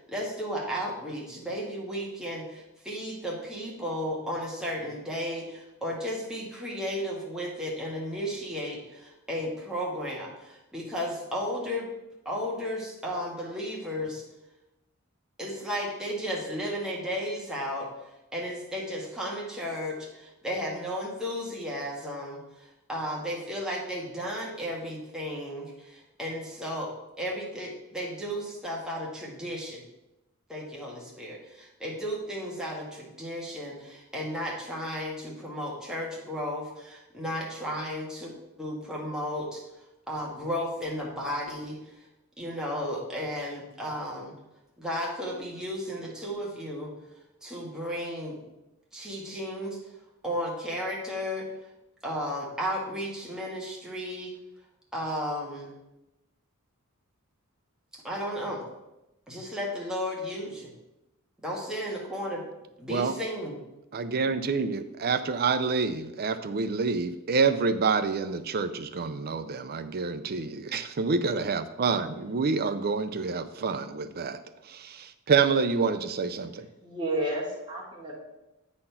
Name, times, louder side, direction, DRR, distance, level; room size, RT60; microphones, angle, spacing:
voice 1, 0.0-11.9 12.3-14.2 15.4-17.9 18.3-26.9 27.2-29.8 30.5-38.3 38.6-39.6 40.1-41.9 42.4-44.3 44.8-46.9 47.4-48.4 48.9-49.8 50.2-51.5 52.0-54.3 54.9-55.7 57.9-58.6 59.3-60.7 61.4-62.4 62.8-63.6, equal, 5° right, -3 dB, 1.7 m, -34 dB
voice 2, 63.9-74.4 74.6-76.7, right 5 dB, 45° right, 11 dB, 0.5 m, -27 dB
voice 3, 76.8-78.1, right 1 dB, 20° right, -4 dB, 2.3 m, -31 dB
8.8 x 4.3 x 5.6 m, 0.96 s
head